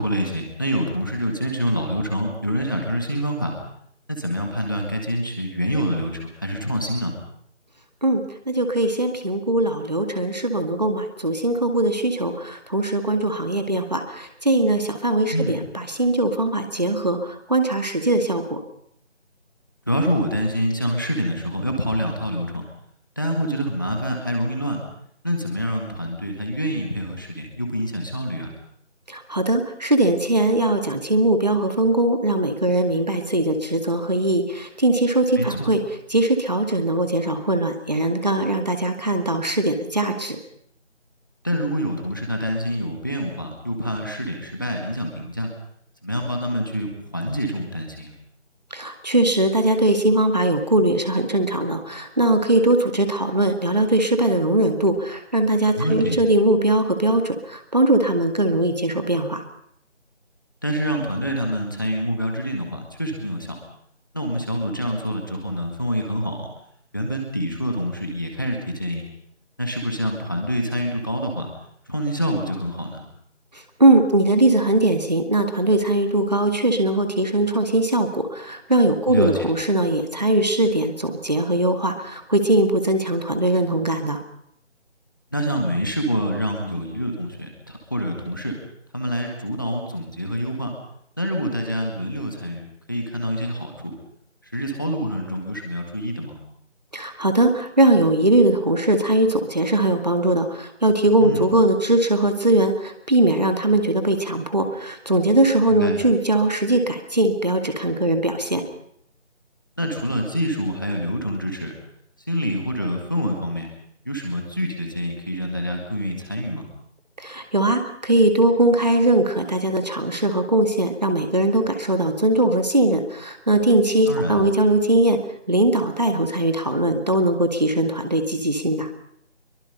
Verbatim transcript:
多练习。那有同事就坚持用老流程，有人想尝试新方法。那怎么样判断该坚持原有的流程还是创新呢？嗯，那就可以先评估老流程是否能够满足新客户的需求，同时关注行业变化。建议呢小范围试点，把新旧方法结合，观察实际的效果。主要是我担心，像试点的时候要跑两套流程，大家会觉得很麻烦，还容易乱。那怎么样让团队他愿意配合试点，又不影响效率啊？好的，试点前要讲清目标和分工，让每个人明白自己的职责和意义。定期收集没错，反馈，及时调整，能够减少混乱，也让让让大家看到试点的价值。但如果有同事他担心有变化，又怕试点失败影响评价，怎么样帮他们去缓解这种担心？确实，大家对新方法有顾虑是很正常的。那可以多组织讨论，聊聊对失败的容忍度，让大家参与设没问题。定目标和标准，帮助他们更容易接受变化。但是让团队他们参与目标制定的话，确实很有效。那我们小组这样做了之后呢，氛围也很好，原本抵触的同事也开始提建议。那是不是像团队参与度高的话，创新效果就很好呢？嗯，你的例子很典型。那团队参与度高，确实能够提升创新效果，让有顾虑的同了解。事呢也参与试点、总结和优化，会进一步增强团队认同感的。那像没试过让有疑虑的同学，他或者同事，他们来主导总结和优化，那如果大家轮流参与，可以看到一些好处。实际操作过程中有什么要注意的吗？好的，让有疑虑的同事参与总结是很有帮助的，要提供足够嗯，的支持和资源，避免让他们觉得被强迫。总结的时候呢，明白。聚焦实际改进，不要只看个人表现。那除了技术还有流程支持，心理或者氛围方面，有什么具体的建议可以让大家更愿意参与吗？有啊，可以多公开认可大家的尝试和贡献，让每个人都感受到尊重和信任。那定期当然了。小范围交流经验，领导带头参与讨论，都能够提升团队积极性的。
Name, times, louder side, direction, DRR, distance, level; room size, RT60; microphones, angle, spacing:
voice 1, 0.0-3.5 4.1-7.1 15.3-15.6 19.9-22.6 23.2-24.8 25.2-28.5 35.4-35.7 41.4-45.5 46.0-48.1 55.8-56.2 60.6-63.6 64.1-66.5 66.9-69.0 69.6-71.5 71.9-73.0 79.1-79.5 85.3-88.6 88.9-90.7 91.2-93.9 94.4-96.4 101.2-101.5 105.7-105.9 109.8-111.7 112.3-113.7 114.0-116.6 124.1-124.4, equal, 15° left, 2 dB, 1.9 m, -26 dB
voice 2, 8.0-18.6 29.1-35.8 36.1-40.4 48.7-59.4 73.8-84.2 96.9-108.6 117.2-125.2 125.5-128.9, right 1 dB, 35° right, 6 dB, 2.0 m, -20 dB
23.5 x 23.0 x 5.5 m, 0.69 s
figure-of-eight pair, 175°, 36 cm